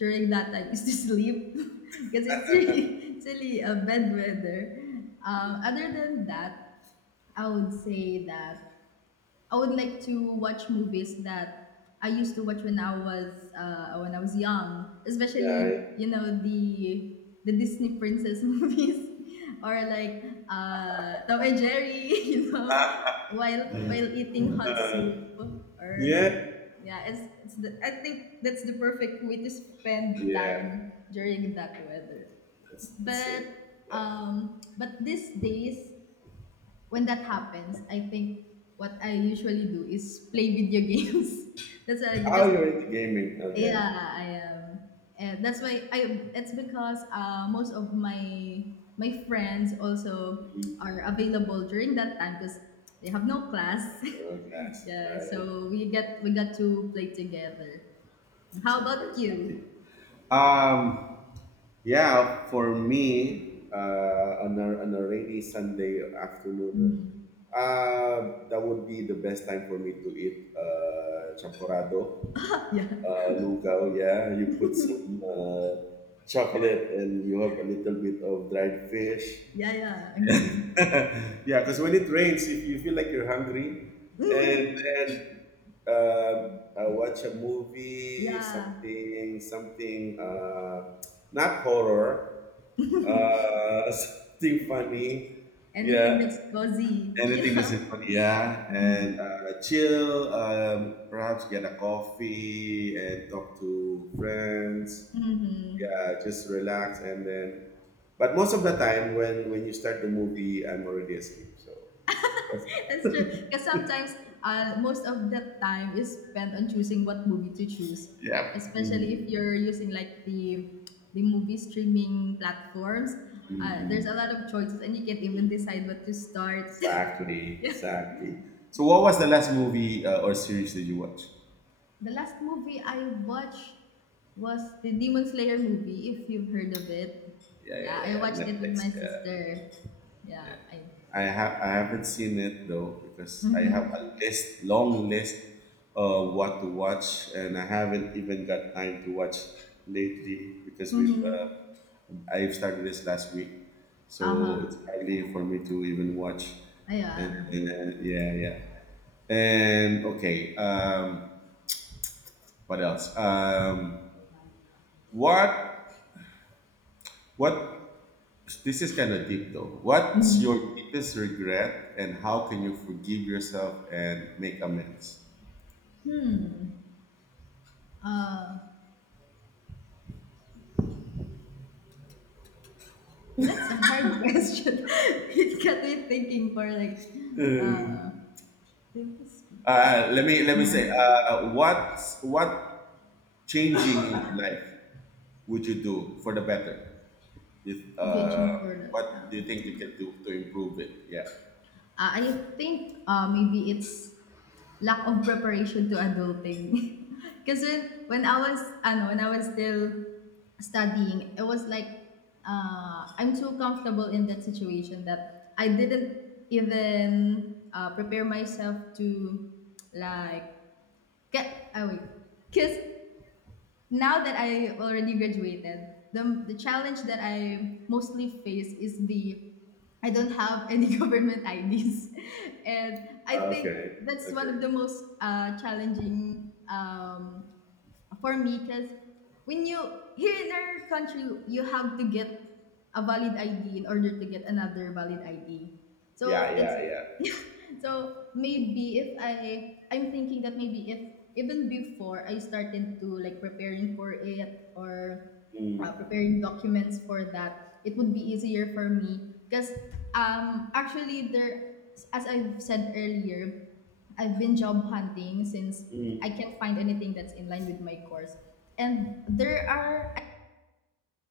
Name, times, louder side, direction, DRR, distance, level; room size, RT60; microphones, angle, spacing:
voice 1, 0.0-6.5 7.4-8.6 9.5-11.5 12.0-15.7 16.0-17.0 17.4-23.0 23.3-25.5 25.8-26.4 26.8-30.8 31.1-32.3 33.0-33.5 33.9-34.5 34.8-35.8 36.9-38.3 38.8-42.4 43.5-44.8 45.2-48.6 49.0-50.4 50.8-52.5 53.0-57.8 58.5-59.5 66.7-67.1 71.5-71.6 72.4-73.4 74.5-74.9 76.5-76.7 79.5-80.6 84.1-84.7 85.1-85.2 86.4-86.6 86.9-87.0 88.2-88.8 92.8-93.3 95.7-97.8 98.7-99.1 105.1-105.9 112.1-113.3 113.5-114.1 114.4-118.1 118.5-120.6 121.1-127.0 127.6-127.8 128.1-128.5 132.0-133.7 134.4-137.1 137.8-139.6 140.2-140.9 143.4-143.9 150.9-151.4 154.2-154.7 156.9-157.6 164.2-164.5 168.9-169.0 170.1-170.4 176.0-176.7 178.0-178.6 182.8-182.9 183.4-188.1 188.9-189.1 189.5-189.6 190.5-190.9 193.7-194.4 198.0-199.9 201.3-201.4 202.0-204.1 204.8-210.0 210.6-211.9 212.4-215.2 215.6-216.1 216.5-219.4 219.9-220.4 221.3-222.0 222.5-222.8 223.9-225.9 226.1-229.4 230.0-233.7 234.0-237.4 238.2-238.9 239.5-242.3 242.9-245.7 246.2-246.7 247.2-249.6 249.9-251.0 251.4-254.5 254.8-255.2 255.8-257.6 257.8-259.2 259.5-261.6 262.1-263.5 264.2-265.8 266.2-268.3 268.8-270.2, left 6 dB, 45° left, 9 dB, 0.6 m, -29 dB
voice 2, 2.3-2.8 15.4-15.8 20.7-21.1 22.7-23.2 23.7-24.0 24.4-25.0 25.9-26.3 30.2-30.6 32.7-32.8 33.3-33.4 33.9-34.0 42.2-43.8 50.5-50.7 54.1-55.4 59.0-59.1 59.9-61.0 61.8-66.9 67.5-72.1 73.0-74.5 75.1-75.8 76.3-79.4 80.2-83.7 84.3-85.2 85.9-86.5 86.8-88.5 88.8-90.9 91.3-92.3 93.1-94.1 94.4-95.3 95.8-96.2 97.2-105.0 105.8-107.6 108.2-111.9 112.5-112.6 113.0-113.3 113.7-113.8 117.8-117.9 118.2-119.1 123.5-124.0 126.8-127.6 127.8-128.4 128.7-131.3 137.7-138.5 138.9-139.2 140.4-140.6 141.1-145.3 146.0-149.5 149.9-150.5 150.8-151.5 152.1-153.5 154.1-156.5 157.2-158.8 159.3-161.2 161.7-161.8 162.7-164.0 165.1-165.6 166.2-166.4 167.4-167.7 168.5-170.6 170.9-175.1 180.8-181.7 182.0-182.1 183.4-184.2 187.4-188.0 189.6-192.6 193.5-194.6 195.5-196.8 197.7-198.6 198.9-201.3 204.6-204.8 233.3-233.9 234.4-234.6 246.3-247.0 255.5-255.9 265.9-266.2, equal, 10° right, 5 dB, 0.3 m, -28 dB
7.8 x 3.4 x 5.0 m, 1.1 s
cardioid pair, 70°, 45 cm